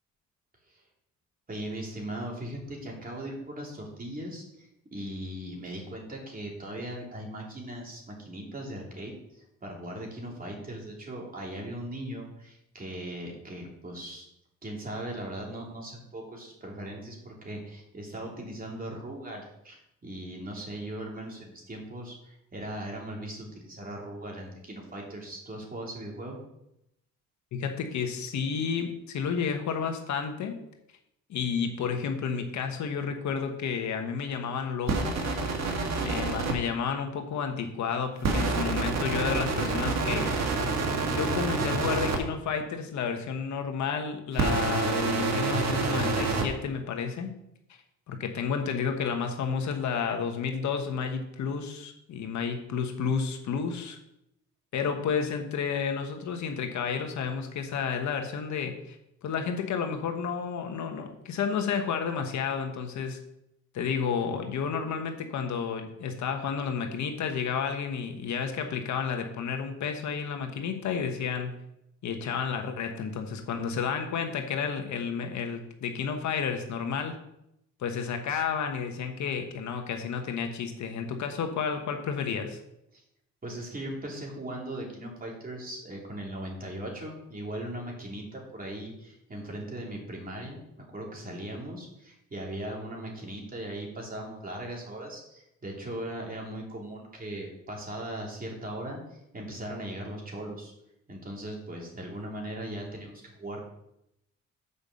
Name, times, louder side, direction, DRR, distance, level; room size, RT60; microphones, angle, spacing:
voice 1, 1.5-9.1 9.6-14.3 14.6-26.4 82.9-83.0 83.4-100.7 101.1-103.7, right 1 dB, 30° right, -2 dB, 3.1 m, -39 dB
voice 2, 27.5-30.6 31.3-35.2 36.0-40.4 41.0-47.3 48.1-54.0 54.7-59.0 59.2-63.2 63.7-71.6 72.0-77.2 77.8-82.6, left 6 dB, 70° left, 5 dB, 1.2 m, -31 dB
sound 1, 34.9-36.5 38.2-42.2 44.3-46.5, right 3 dB, 60° right, 1.6 m, -28 dB
6.9 x 5.2 x 6.9 m, 0.81 s
cardioid pair, 90°, 30 cm